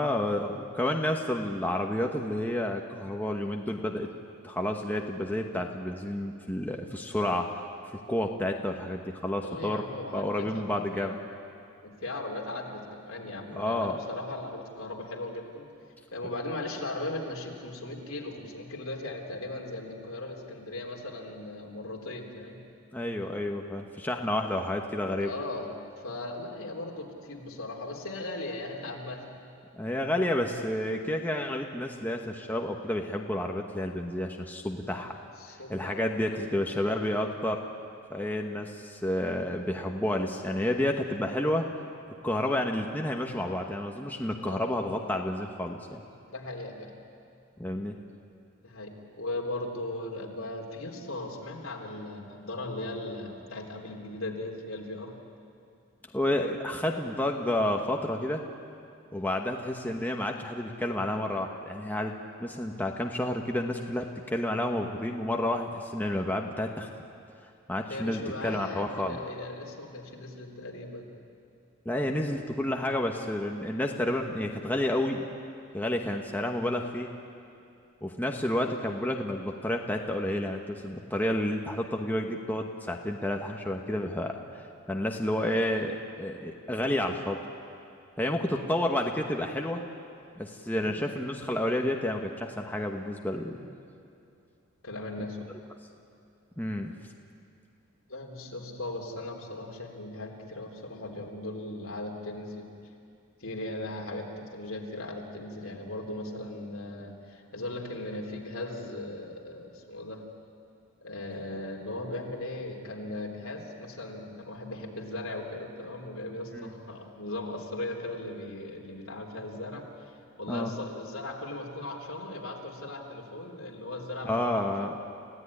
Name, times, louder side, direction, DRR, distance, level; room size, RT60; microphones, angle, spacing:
voice 1, 0.0-4.1 4.4-7.5 7.9-9.9 10.1-11.1 13.5-14.0 22.9-25.3 29.8-35.2 35.7-37.6 38.1-41.7 42.2-46.0 47.6-48.0 56.1-58.4 59.1-62.1 62.4-66.9 67.7-69.2 71.8-75.3 75.7-77.1 78.0-84.3 84.9-87.4 88.2-89.8 90.3-93.6 96.6-97.0 116.5-116.7 120.5-120.7 124.2-124.9, left 1 dB, 10° left, 2 dB, 1.1 m, -30 dB
voice 2, 9.4-11.1 11.8-15.7 16.1-22.6 25.2-25.7 26.0-29.3 34.9-36.4 44.4-44.8 46.3-47.0 48.6-55.1 67.9-71.1 88.5-88.6 90.8-91.0 94.8-95.5 98.1-102.7 103.4-110.2 111.0-120.1 120.4-125.0, left 2 dB, 65° left, 0 dB, 3.6 m, -38 dB
29.5 x 16.0 x 9.8 m, 2.5 s
head